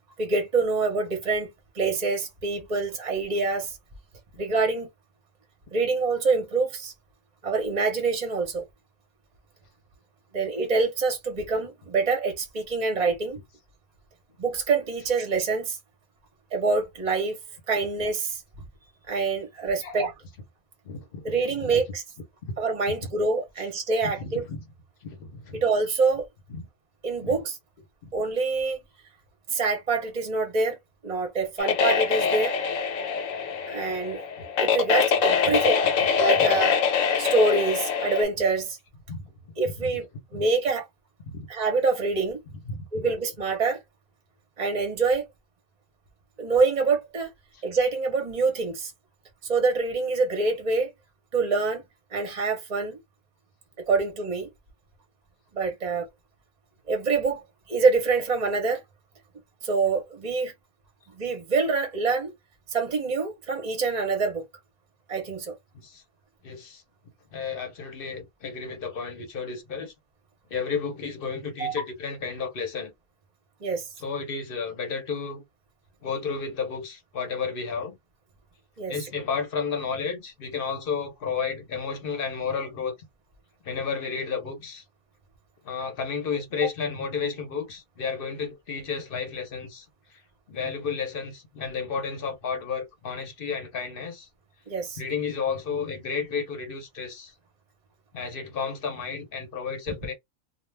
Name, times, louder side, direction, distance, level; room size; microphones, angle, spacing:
voice 1, 0.2-3.8 4.4-4.9 5.7-6.9 7.4-8.6 10.3-13.4 14.4-15.8 16.5-17.4 17.7-18.4 19.1-20.1 21.2-22.0 22.6-24.4 25.5-26.3 27.0-27.6 28.1-28.8 29.5-30.8 31.0-32.5 33.7-34.3 34.6-35.8 36.2-36.8 37.2-38.8 39.6-40.1 40.3-40.9 41.5-42.4 42.9-43.8 44.6-45.3 46.4-47.3 47.6-48.9 49.4-50.9 51.3-51.8 52.1-53.0 53.9-54.5 55.5-56.1 56.9-58.8 59.6-60.5 61.1-62.3 62.7-64.4 65.1-65.5 71.6-71.7 73.6-73.8 78.8-78.9 94.7-95.0, right 4 dB, 35° right, 0.8 m, -25 dB
voice 2, 20.8-21.8 22.4-22.5 22.9-23.1 24.0-24.6 25.0-25.6 26.5-26.7 27.2-27.4 34.4-34.5 35.4-35.6 35.8-35.9 36.4-36.5 39.1-39.3 39.6-40.0 40.3-40.4 41.3-41.5 42.7-43.1 47.5-47.6 65.7-66.0 66.4-66.8 67.3-69.9 70.5-72.9 74.0-75.4 76.0-78.0 78.9-82.9 83.6-84.8 85.6-89.9 90.5-94.3 95.0-97.3 98.1-100.1, left 5 dB, 45° left, 0.9 m, -32 dB
sound 1, 31.6-38.2, left 6 dB, 75° left, 1.1 m, -24 dB
2.4 x 2.3 x 3.3 m
omnidirectional pair, 1.5 m